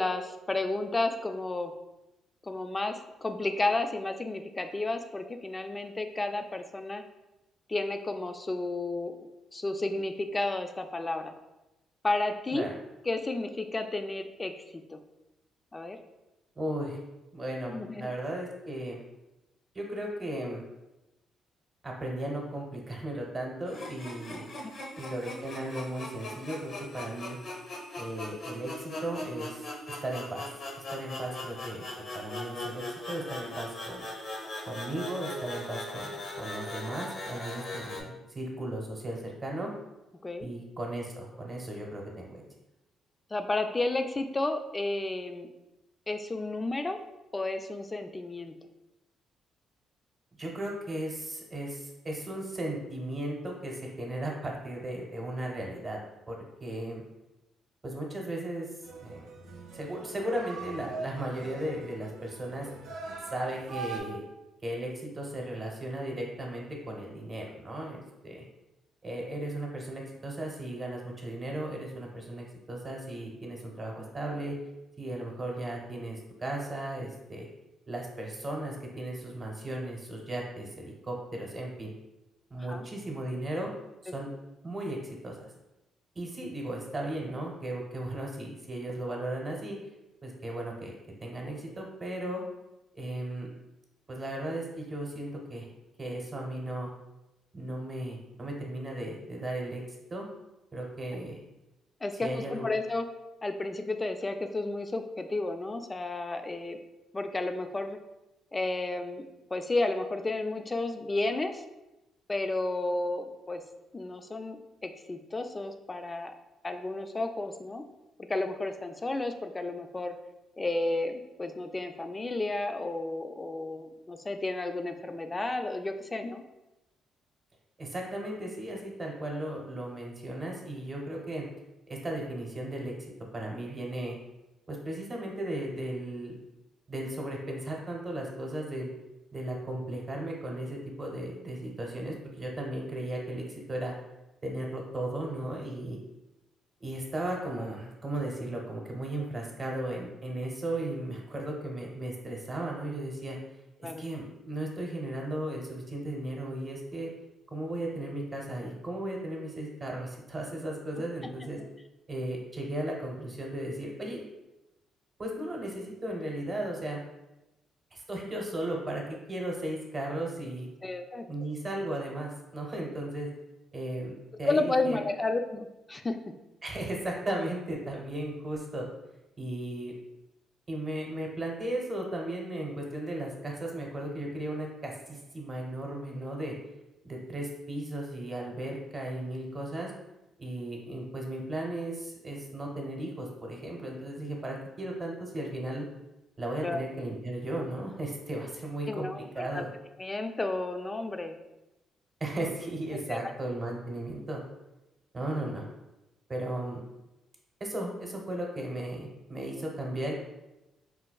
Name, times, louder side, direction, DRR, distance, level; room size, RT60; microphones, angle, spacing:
voice 1, 0.0-1.7 2.4-7.0 7.7-9.1 9.5-11.3 12.0-12.7 13.1-14.5 14.9-15.0 15.7-16.0 17.7-18.1 24.6-24.7 40.2-40.5 43.3-45.5 46.1-47.0 47.3-48.5 82.5-82.9 84.1-84.2 102.0-103.1 103.4-106.8 107.1-108.0 108.5-109.2 109.5-111.6 112.3-113.6 113.9-116.3 116.6-117.8 118.3-120.1 120.6-126.4 153.8-154.0 170.8-171.3 174.4-176.2 196.6-196.8 198.9-199.6 200.0-201.4 203.1-203.2, left 2 dB, 20° left, 6 dB, 0.3 m, -32 dB
voice 2, 16.6-17.0 17.3-19.0 19.7-20.6 21.8-24.5 25.0-27.4 28.0-30.4 30.7-31.8 32.1-34.1 34.6-39.7 40.4-42.4 50.4-56.0 56.3-57.0 57.8-58.7 59.0-59.2 59.7-62.7 63.3-64.2 64.6-68.4 69.0-74.6 75.0-77.5 77.9-81.9 82.5-83.7 84.0-84.3 84.6-85.5 86.1-89.8 90.2-90.9 91.2-92.4 92.9-93.5 94.1-95.7 96.0-96.9 97.5-99.8 100.1-100.2 100.7-101.4 102.2-102.7 127.8-131.5 131.9-132.9 133.3-134.2 134.7-136.3 136.9-138.9 139.3-143.9 144.4-146.0 146.8-153.4 153.8-157.1 157.5-161.6 162.1-164.2 165.2-167.0 167.9-169.0 169.3-170.7 171.3-173.3 173.7-174.1 174.4-175.0 176.6-178.9 179.4-179.9 180.7-186.5 187.0-189.9 190.4-195.9 196.4-199.1 199.3-199.7 202.2-204.4 205.1-205.6 206.3-206.8 207.6-210.1, right 1 dB, 30° right, -1 dB, 0.8 m, -36 dB
sound 1, 23.7-38.0, left 1 dB, 60° left, 0.7 m, -40 dB
sound 2, 58.8-64.0, right 4 dB, 85° right, 0.4 m, -42 dB
4.4 x 2.2 x 2.3 m, 0.98 s
cardioid pair, 90°, 0 cm